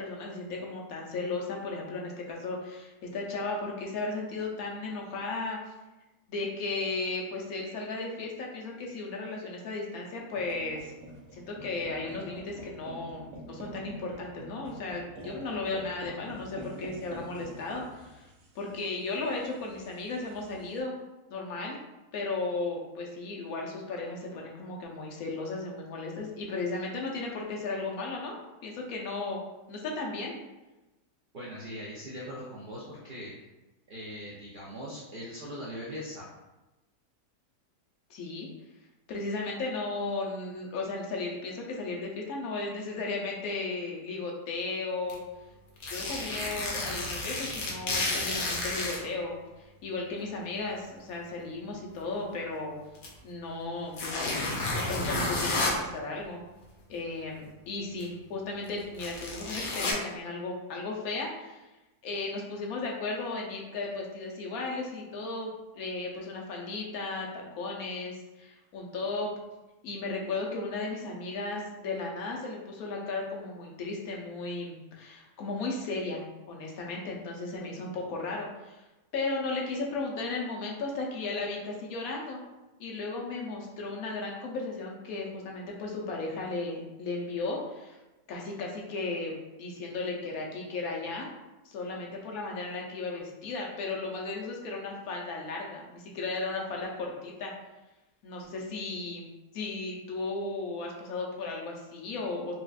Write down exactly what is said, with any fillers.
persona se siente como tan celosa, por ejemplo, en este caso, esta chava, ¿por qué se habrá sentido tan enojada de que pues él salga de fiesta? Pienso que si una relación es a distancia, pues siento que hay unos límites que no, no son tan importantes, ¿no? O sea, yo no lo veo nada de malo, no sé por qué se habrá molestado, porque yo lo he hecho con mis amigas, hemos salido normal, pero pues sí, igual sus parejas se ponen como que muy celosas y muy molestas, y precisamente no tiene por qué ser algo malo, ¿no? Pienso que no, no está tan bien. Sí, precisamente no, n- o sea, salir, pienso que salir de fiesta no es necesariamente ligoteo. Yo he salido algunas veces y no precisamente ligoteo, igual que mis amigas, o sea, salimos y todo, pero no, no, no precisamente tiene que pasar algo. Eh, y sí, justamente, mira, tuvimos una experiencia también algo, algo fea. Eh, nos pusimos de acuerdo en ir ca- vestidas iguales y todo, eh, pues una faldita, tacones, un top. Y me recuerdo que una de mis amigas de la nada se le puso la cara como muy triste, muy, como muy seria, honestamente. Entonces se me hizo un poco raro. Pero no le quise preguntar en el momento hasta que ya la vi casi llorando. Y luego me mostró una gran conversación que justamente pues su pareja le, le envió casi casi que diciéndole que era aquí, que era allá, solamente por la manera en la que iba vestida, pero lo más gracioso es que era una falda larga, ni siquiera era una falda cortita. No sé si, si tú has pasado por algo así o, o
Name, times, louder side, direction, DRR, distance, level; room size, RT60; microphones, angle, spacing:
voice 1, 0.0-5.6 6.3-10.9 11.3-18.3 18.5-20.9 21.3-21.8 22.1-28.3 28.6-29.4 29.7-30.4 38.1-38.5 39.1-45.2 45.9-52.8 53.2-56.4 56.9-61.6 62.0-65.5 65.7-69.3 69.8-78.8 79.1-82.4 82.8-88.0 88.3-91.3 91.6-97.5 98.2-99.2 99.5-102.6, left 3 dB, 70° left, -1 dB, 1.1 m, -35 dB
sound 1, 10.3-20.8, right 2 dB, 65° right, 0.8 m, -46 dB
voice 2, 31.3-33.5 33.9-36.3, equal, 80° right, -7 dB, 0.4 m, -40 dB
Tearing Corduroy Shirt, 45.1-45.2 45.8-49.0 49.9-50.0 52.9-53.1 53.9-55.7 58.0-58.1 58.7-59.9, left 2 dB, 85° left, 1.3 m, -31 dB
4.1 x 2.3 x 2.4 m, 1.0 s
omnidirectional pair, 1.7 m